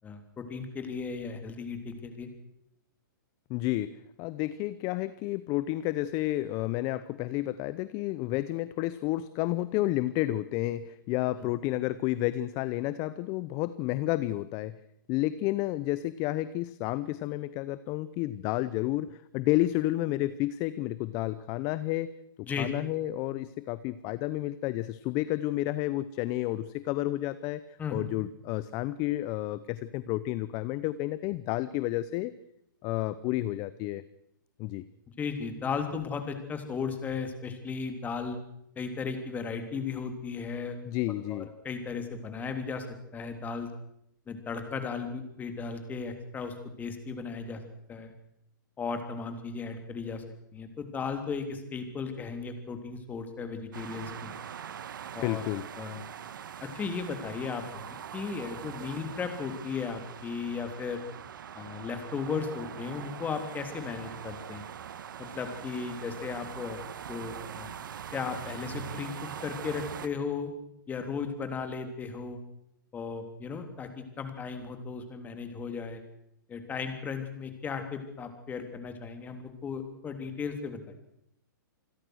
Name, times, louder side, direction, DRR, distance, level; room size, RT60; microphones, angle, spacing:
voice 1, 0.0-2.3 22.5-22.7 27.8-28.0 35.2-38.4 38.7-40.8 41.3-43.7 44.3-47.6 47.9-48.1 48.8-50.2 50.5-54.3 55.1-55.5 55.8-56.0 56.6-61.0 61.5-64.6 65.2-66.8 67.1-67.7 68.1-70.5 70.9-72.4 72.9-76.0 76.5-80.8, left 5 dB, 15° left, 7 dB, 3.4 m, -36 dB
voice 2, 3.5-3.9 4.2-14.8 15.1-22.1 22.4-27.6 27.9-32.3 32.8-34.0 34.6-34.8 40.8-41.5 55.2-55.6, left 16 dB, 30° left, 16 dB, 0.8 m, -31 dB
sound 1, 53.7-70.1, right 8 dB, 70° right, 1.8 m, -42 dB
28.0 x 21.0 x 6.5 m, 0.77 s
hypercardioid pair, 145°, 11 cm